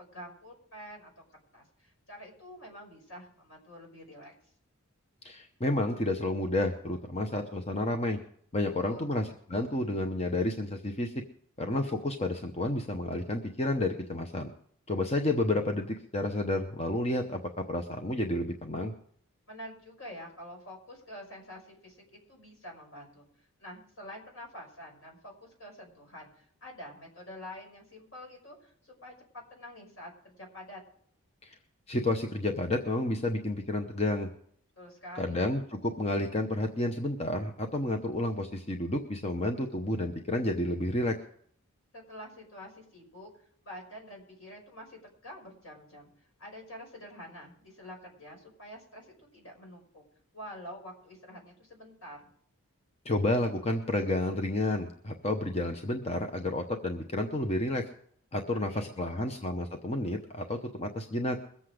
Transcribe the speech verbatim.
pegang pulpen atau kertas. Cara itu memang bisa membantu lebih rileks. Memang tidak selalu mudah, terutama saat suasana ramai. Banyak orang tuh Betul. merasa terbantu dengan menyadari sensasi fisik, karena fokus pada sentuhan bisa mengalihkan pikiran dari kecemasan. Coba saja beberapa detik secara sadar, lalu lihat apakah perasaanmu jadi lebih tenang. Menarik juga ya, kalau fokus ke sensasi fisik itu bisa membantu. Nah, selain pernafasan dan fokus ke sentuhan, ada metode lain yang simpel gitu supaya cepat tenang nih saat kerja padat. Situasi kerja padat memang bisa bikin pikiran tegang. Betul sekali. Kadang cukup mengalihkan perhatian sebentar atau mengatur ulang posisi duduk bisa membantu tubuh dan pikiran jadi lebih rileks. Setelah situasi sibuk, badan dan pikiran itu masih tegang berjam-jam. Ada cara sederhana di sela kerja supaya stres itu tidak menumpuk, walau waktu istirahatnya itu sebentar. Coba lakukan peregangan ringan atau berjalan sebentar agar otot dan pikiran tuh lebih rileks. Atur nafas perlahan selama satu menit atau tutup mata sejenak.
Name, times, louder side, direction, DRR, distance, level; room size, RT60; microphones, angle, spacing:
voice 1, 0.0-4.3 8.8-9.1 19.5-29.1 29.5-30.8 34.8-35.5 41.9-43.3 43.6-46.1 46.4-50.0 50.3-52.3 58.7-59.3, equal, 70° left, 0 dB, 5.7 m, -47 dB
voice 2, 5.2-8.2 8.5-11.1 11.6-14.5 14.9-17.4 17.7-18.9 31.4-31.6 31.9-34.3 35.1-41.2 53.0-57.9 58.3-61.4, left 1 dB, 30° left, 4 dB, 0.8 m, -30 dB
22.0 x 7.9 x 5.0 m, 0.63 s
head